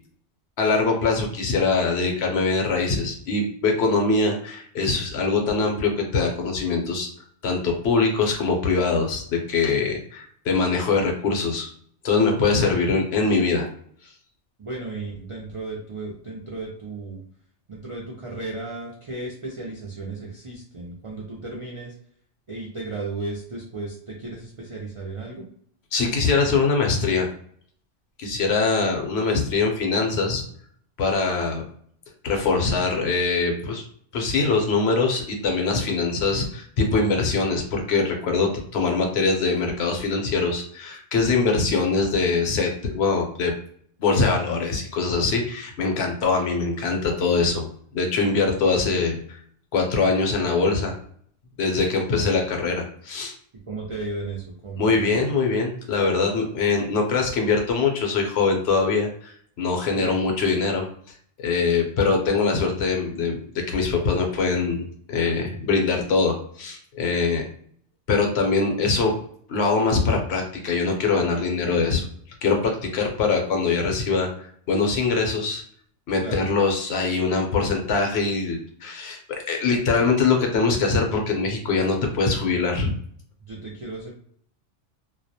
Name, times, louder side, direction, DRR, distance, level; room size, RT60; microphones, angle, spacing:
voice 1, 0.6-7.1 7.4-11.7 12.0-13.7 25.9-27.3 28.2-30.4 31.0-31.6 32.2-33.8 34.1-43.5 44.0-47.7 47.9-49.4 49.7-50.9 51.6-53.3 54.8-60.9 61.4-67.5 68.1-69.1 69.5-72.1 72.4-75.6 76.1-82.9, left 4 dB, 70° left, 2 dB, 0.8 m, -23 dB
voice 2, 14.6-17.2 17.7-21.9 22.5-25.4 52.1-52.3 53.7-55.2 60.0-60.2 76.2-76.5 82.2-82.5 83.5-84.1, right 3 dB, 55° right, -3 dB, 0.3 m, -34 dB
2.2 x 2.1 x 2.7 m, 0.63 s
omnidirectional pair, 1.2 m